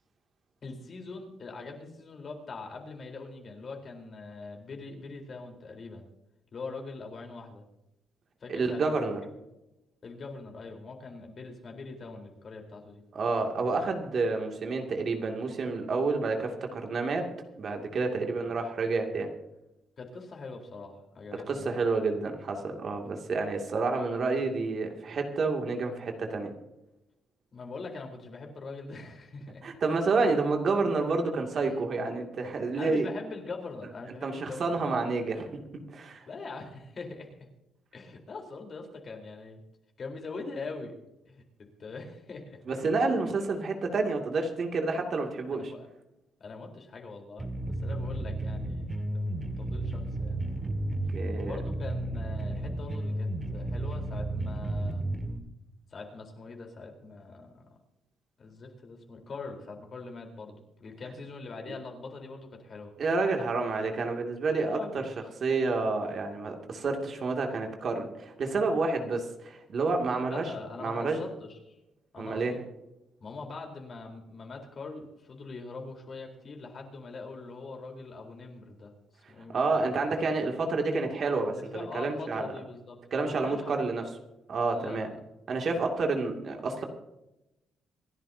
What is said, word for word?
السيزون عجبني، السيزون اللي هو بتاع قبل ما يلاقوا نيجان، اللي هو كان آه، بيري بيري ثاون تقريبا، اللي هو الراجل ابو عين واحده. فاكر ساعتها الجفرنر. الجفرنر، ايوه، ما هو كان بيري، اسمها بيري ثاون القريه بتاعته دي. اه هو اخد موسمين تقريبا، موسم الاول بعد كده افتكرناه مات، بعد كده تقريبا راح رجع تاني. كانت قصه حلوه بصراحه، كانت عجبتني. قصة حلوة جدا حصل. اه بس يعني الصراحة من رأيي دي في حتة ونجم في حتة تانية. ما بقول لك انا ما كنتش بحب الراجل ده. طب ما ثواني، طب ما الجفرنر برضو كان سايكو يعني انت انا مش ليه؟ بحب الجفرنر، انا مش انت بحب مشخصنها الجفرنر. مع نيجر. لا يا عم. لا اصل برضه يا اسطى كان يعني كان مزودها قوي. انت. بس نقل المسلسل في حتة تانية، ما تقدرش تنكر ده حتى لو ما بتحبوش. هو انا ما قلتش حاجه والله، بس انا بقول لك يعني تفضيل شخصي يعني. اوكي. وبرضه كان آه، الحته برضه اللي كانت حلوه ساعه ما ساعه ما اسمه ايه ده، ساعه ما الزفت ده اسمه إيه؟ كارل، ساعه ما كارل مات برضه، الكام سيزون اللي بعديها اللخبطه دي برضه كانت حلوه. يا راجل حرام عليك، انا بالنسبة لي اه اكتر شخصية يعني ما اتأثرتش في موتها كانت كارل، لسبب واحد بس، اللي هو ما عملهاش لا انا ما ما عملهاش. اتأثرتش، انا امال اصلا ايه؟ ماما بعد ما ما مات كارل فضلوا يهربوا شويه كتير لحد ما لقوا اللي هو الراجل ابو نمر ده، اسمه ايه مش اه انت فاكر. عندك يعني الفترة دي كانت حلوة، بس انت الف... اه بتتكلمش الفتره دي على بالظبط بتتكلمش على موت الفتره كارل دي. نفسه. اه اه تمام. انا شايف اكتر ان اصلا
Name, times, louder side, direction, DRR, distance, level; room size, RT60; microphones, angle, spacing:
voice 1, 0.6-6.1 6.5-7.6 8.4-9.0 10.0-13.0 18.0-18.2 20.0-21.8 23.0-23.2 27.5-29.7 31.6-31.7 32.8-34.8 36.1-37.5 37.9-39.6 40.0-41.0 41.2-42.6 45.5-45.9 46.4-48.9 49.1-50.4 51.4-55.1 55.9-57.6 58.4-62.9 64.6-65.0 70.3-71.8 72.1-72.7 73.2-78.9 79.3-79.8 81.6-84.1 84.7-85.2, left 3 dB, 45° left, 2 dB, 4.0 m, -43 dB
voice 2, 8.5-9.2 13.1-19.4 21.5-26.5 29.6-33.1 34.2-36.3 42.7-45.7 51.1-51.6 63.0-65.0 65.4-70.5 70.8-71.2 72.2-72.5 79.5-82.6 83.1-84.1 84.5-85.1 85.5-86.9, right 3 dB, 50° right, 3 dB, 2.5 m, -29 dB
sound 1, 47.4-55.4, right 1 dB, 20° right, 2.0 m, -33 dB
27.5 x 11.0 x 2.8 m, 0.91 s
cardioid pair, 105°, 0 cm